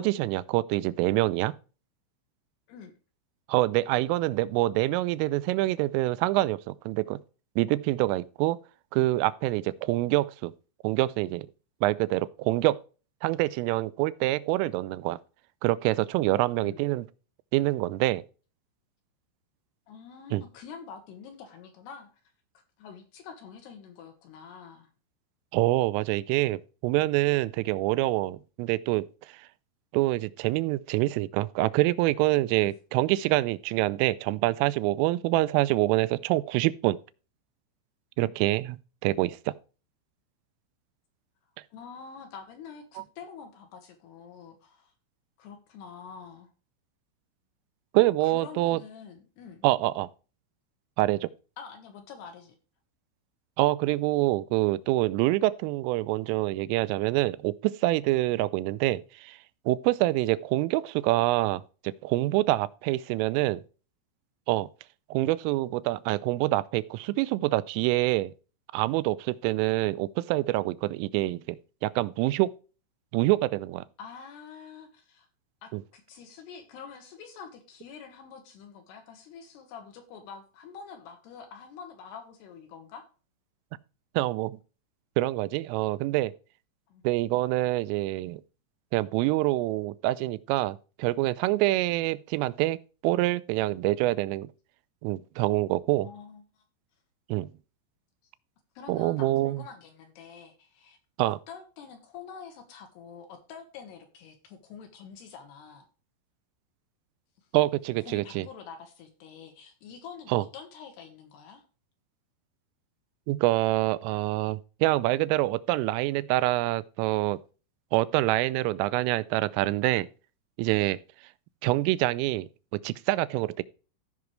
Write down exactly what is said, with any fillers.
포지션이야. 그것도 이제 네 명이야. 응. 어, 네, 아, 이거는 네, 뭐 네 명이 되든 세 명이 되든 상관이 없어. 근데 그 미드필더가 있고 그 앞에는 이제 공격수. 공격수 이제 말 그대로 공격 상대 진영 골대에 골을 넣는 거야. 그렇게 해서 총 열한 명이 뛰는 뛰는 건데 아, 음. 그냥 막 있는 게 아니구나. 그- 다 위치가 정해져 있는 거였구나. 어, 맞아. 이게 보면은 되게 어려워. 근데 또 또 이제 재밌, 재밌으니까. 아, 그리고 이거는 이제 경기 시간이 중요한데, 전반 사십오 분, 후반 사십오 분에서 총 구십 분, 이렇게 되고 있어. 아, 나 맨날 그때로만 봐가지고. 그렇구나. 그래, 뭐, 또, 그러면은, 응. 어, 어, 어, 말해줘. 아, 아니야, 먼저 말해지. 어, 그리고 그, 또, 룰 같은 걸 먼저 얘기하자면은, 오프사이드라고 있는데, 오프사이드 이제 공격수가 이제 공보다 앞에 있으면은, 어, 공격수보다, 아니, 공보다 앞에 있고 수비수보다 뒤에 아무도 없을 때는 오프사이드라고 있거든. 이게 이제 약간 무효, 무효가 되는 거야. 아, 아, 응. 그치. 수비, 그러면 수비수한테 기회를 한번 주는 건가? 약간 수비수가 무조건 막, 한 번은 막, 아, 한 번은 막아보세요, 이건가? 어, 뭐, 그런 거지. 어, 근데, 근데 이거는 이제 그냥 무효로 따지니까 결국엔 상대 팀한테 볼을 그냥 내줘야 되는 음, 경우인 거고, 어, 응. 어, 그러면 나 뭐, 궁금한 게 있는데, 아, 어떨 때는 코너에서 차고, 어떨 때는 이렇게 도, 공을 던지잖아. 어, 그치, 그치, 공이 그치. 밖으로 나갔을 때, 이거는 어. 어떤 차이가 있는 거야? 그러니까 어, 그냥 말 그대로 어떤 라인에 따라서 어떤 라인으로 나가냐에 따라 다른데 이제 경기장이 뭐 직사각형으로 돼.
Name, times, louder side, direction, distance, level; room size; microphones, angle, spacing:
voice 1, 0.0-1.6 3.5-7.2 7.6-8.6 8.9-10.5 10.8-11.5 11.8-12.8 13.2-15.2 15.6-17.1 17.5-18.2 20.3-20.4 25.5-29.1 29.3-29.5 29.9-37.0 38.2-39.5 43.0-43.1 47.9-48.8 49.6-50.1 51.0-51.3 53.6-59.4 59.7-63.6 64.5-64.7 65.1-68.3 68.7-72.5 73.1-73.8 75.7-75.8 84.2-84.6 85.2-86.3 87.0-88.4 88.9-94.5 95.0-96.1 97.3-97.5 98.9-99.6 101.2-101.4 107.5-108.5 110.3-110.4 113.3-117.4 117.9-120.1 120.6-121.0 121.6-122.5 122.8-123.6, right 18 dB, 85° right, 3.1 m, -26 dB
voice 2, 16.3-16.9 19.9-22.1 22.8-24.9 32.6-32.7 38.2-38.3 41.7-44.9 45.4-46.5 48.2-49.7 51.6-52.5 74.0-75.3 75.6-83.1 86.9-87.0 96.0-96.6 98.8-101.0 101.2-105.9 108.1-111.6, left 6 dB, 70° left, 2.9 m, -46 dB
15.5 x 5.9 x 3.2 m
omnidirectional pair, 5.8 m